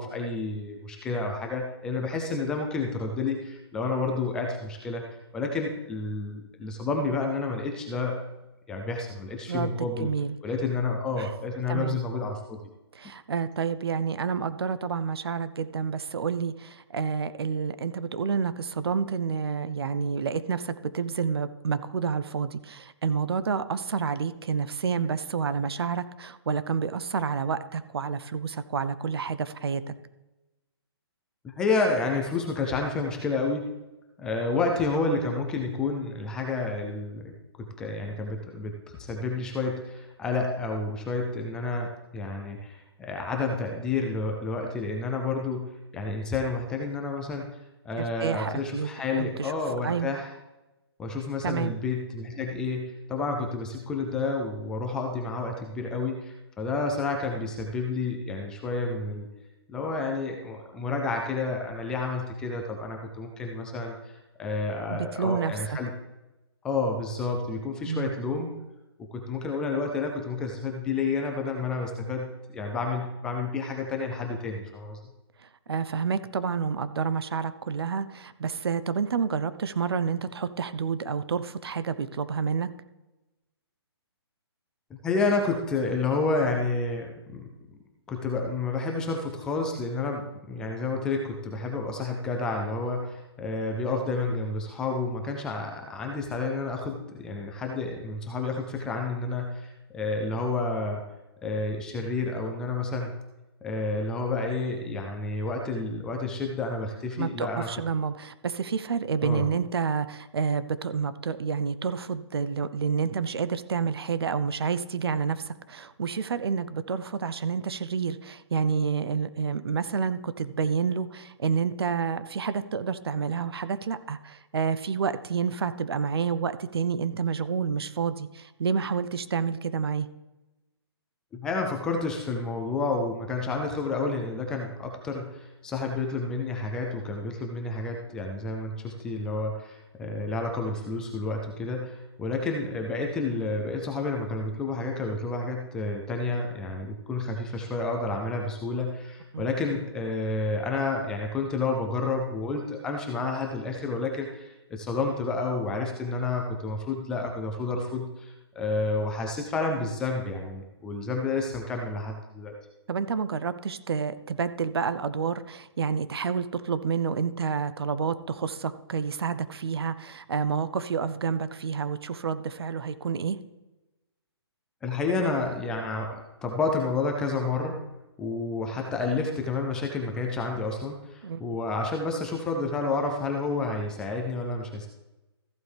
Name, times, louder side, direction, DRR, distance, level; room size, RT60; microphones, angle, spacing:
voice 1, 0.0-5.0 5.3-8.2 8.7-10.1 10.4-12.7 31.4-33.7 34.2-37.3 37.6-47.6 47.8-50.3 51.0-59.3 59.7-64.0 64.4-65.9 66.6-68.5 69.0-75.0 85.0-87.5 88.1-101.0 101.4-103.1 103.6-107.7 109.2-109.5 131.3-162.5 174.8-177.8 178.2-184.9, left 3 dB, 5° left, 2 dB, 0.4 m, -30 dB
voice 2, 9.5-10.4 11.2-11.3 11.7-12.0 12.9-29.9 47.9-48.9 49.2-49.5 49.8-50.2 51.4-51.7 64.9-65.8 67.8-68.1 75.7-82.7 107.2-130.1 149.3-149.5 162.9-173.4 181.2-181.4, right 6 dB, 65° right, 14 dB, 0.8 m, -29 dB
14.5 x 7.8 x 3.5 m, 1.0 s
hypercardioid pair, 170°, 14 cm